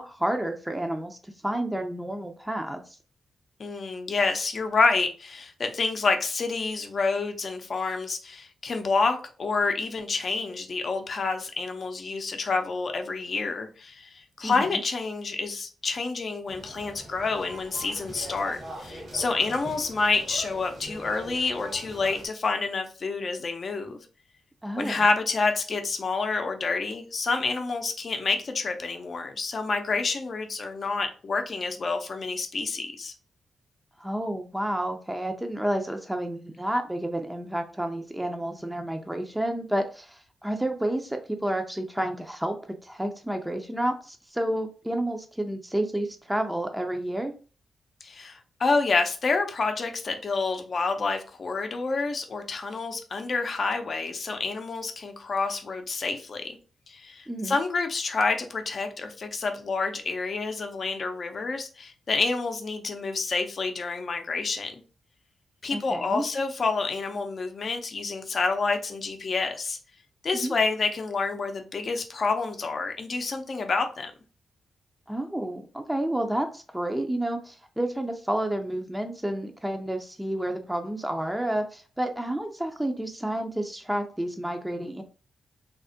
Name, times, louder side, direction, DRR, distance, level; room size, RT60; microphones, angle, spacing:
voice 1, 0.0-3.0 14.4-14.8 24.6-25.1 34.0-42.6 42.8-47.3 57.3-57.6 65.7-66.2 70.3-70.6 75.1-85.0, right 1 dB, 10° right, 5 dB, 0.5 m, -30 dB
voice 2, 3.6-24.0 24.8-33.1 48.0-56.6 56.9-64.7 65.6-69.8 70.2-74.1, left 4 dB, 55° left, 5 dB, 0.6 m, -28 dB
sound 1, 16.5-22.3, right 1 dB, 65° right, 1.4 m, -42 dB
3.4 x 2.0 x 2.7 m, 0.36 s
supercardioid pair, 45°, 0 cm